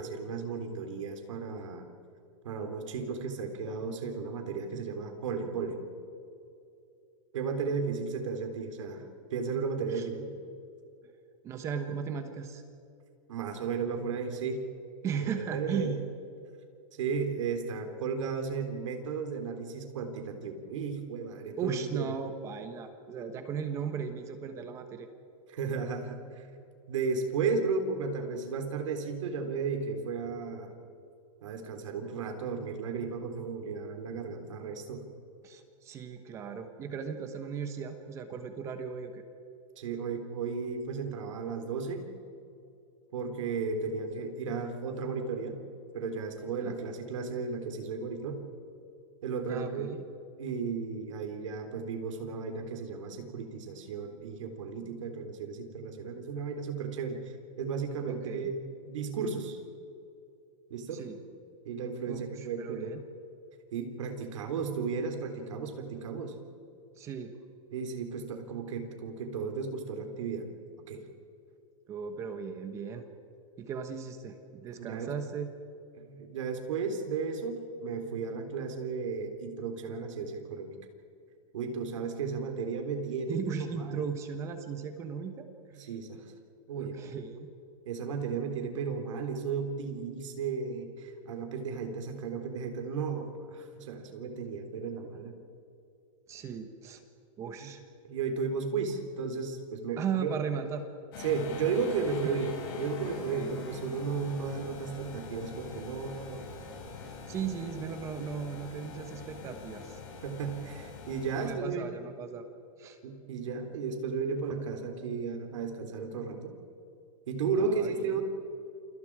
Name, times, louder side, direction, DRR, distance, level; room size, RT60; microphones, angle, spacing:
voice 1, 0.0-1.9 2.4-5.8 7.3-9.1 9.3-10.3 13.3-14.6 15.2-16.0 16.9-22.1 25.5-26.5 26.9-30.7 31.4-35.0 38.3-38.4 39.8-42.0 43.1-45.6 45.9-48.4 49.2-49.9 50.4-57.2 57.6-58.5 58.8-59.6 60.7-61.0 61.6-63.0 63.7-66.3 67.7-70.5 70.9-71.0 74.8-75.1 76.0-80.8 81.5-84.0 85.8-86.3 86.7-87.0 87.9-95.4 97.6-97.7 98.0-100.3 101.2-106.5 110.2-111.9 113.0-116.5 117.3-118.2, right 5 dB, 65° right, 5 dB, 3.9 m, -34 dB
voice 2, 11.4-12.6 15.0-16.0 21.6-25.1 35.4-39.2 46.6-46.7 49.5-50.0 58.1-58.5 60.9-61.2 62.1-63.0 67.0-67.3 71.9-73.1 73.6-75.5 83.3-85.5 86.7-87.5 96.3-97.0 97.4-97.8 100.0-100.9 102.2-102.3 103.4-103.5 107.0-110.0 111.3-112.4 112.8-113.0 117.6-118.2, right 7 dB, 15° right, 8 dB, 1.2 m, -37 dB
sound 1, 101.1-111.5, left 4 dB, 45° left, 5.8 m, -44 dB
28.5 x 25.5 x 4.9 m, 2.6 s
supercardioid pair, 175°, 17 cm